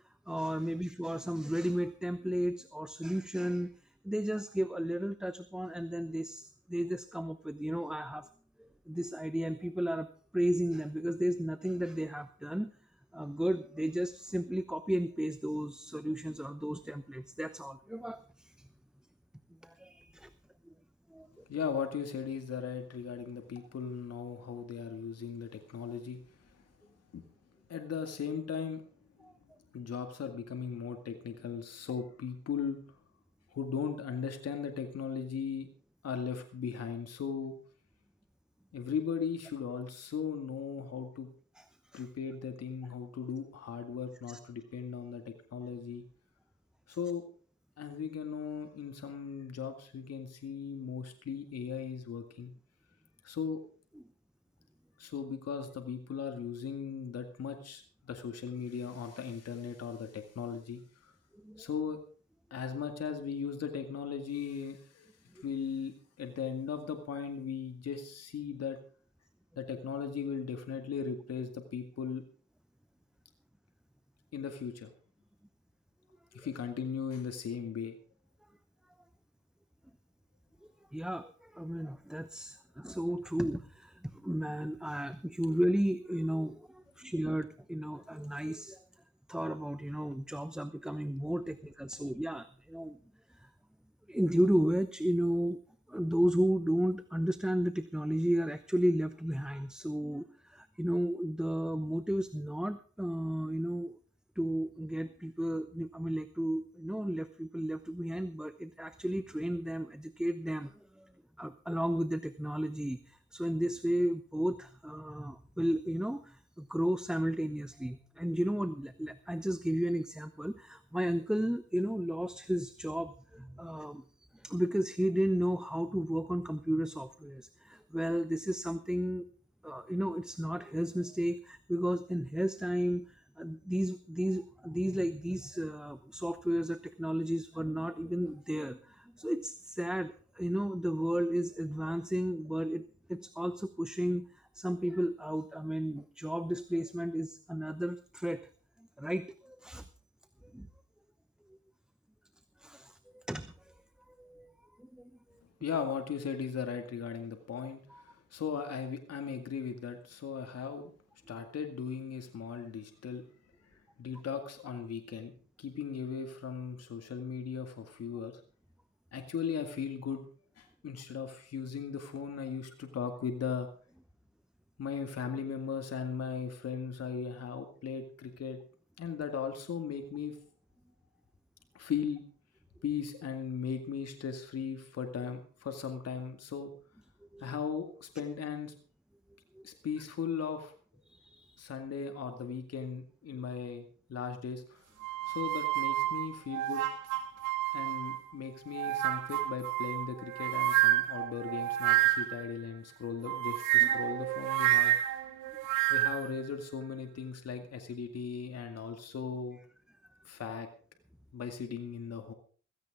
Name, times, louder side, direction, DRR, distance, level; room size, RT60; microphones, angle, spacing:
voice 1, 0.3-3.7 4.0-8.3 8.6-12.7 13.1-18.7 19.6-20.3 20.7-20.8 21.1-21.4 29.2-29.3 41.6-41.7 41.9-42.0 44.3-44.4 46.9-47.0 61.3-61.7 65.4-65.5 80.9-88.8 89.3-93.0 93.3-93.5 94.1-95.6 95.9-103.9 104.4-111.1 111.4-129.3 129.6-142.8 143.1-148.4 148.8-149.9 150.4-150.7 151.5-151.6 152.6-153.5 154.1-154.5 154.8-155.1 157.9-158.0 187.3-187.5 189.5-189.6 191.1-191.6 203.8-203.9 205.5-205.6, equal, ahead, 11 dB, 0.8 m, -33 dB
voice 2, 21.5-26.2 27.1-27.2 27.7-28.8 29.7-32.8 33.5-35.7 36.0-37.6 38.7-41.3 41.9-46.0 46.9-47.2 47.8-52.5 53.2-53.6 55.0-61.1 61.6-62.0 62.5-65.1 65.4-68.8 69.6-72.2 74.3-74.9 76.3-78.0 155.6-160.9 161.3-163.3 164.0-165.3 165.6-168.4 169.1-170.2 170.6-173.7 174.8-178.6 179.0-180.4 181.7-182.2 182.8-186.7 187.4-188.7 189.6-190.7 191.6-194.8 195.3-196.8 197.7-204.9 205.9-209.6 210.2-210.7 211.3-212.3, left 6 dB, 55° left, 5 dB, 2.2 m, -38 dB
sound 1, 195.0-198.3 198.7-202.5 203.2-206.3, right 14 dB, 90° right, 2.3 m, -29 dB
16.0 x 15.5 x 3.7 m, 0.42 s
cardioid pair, 90°, 30 cm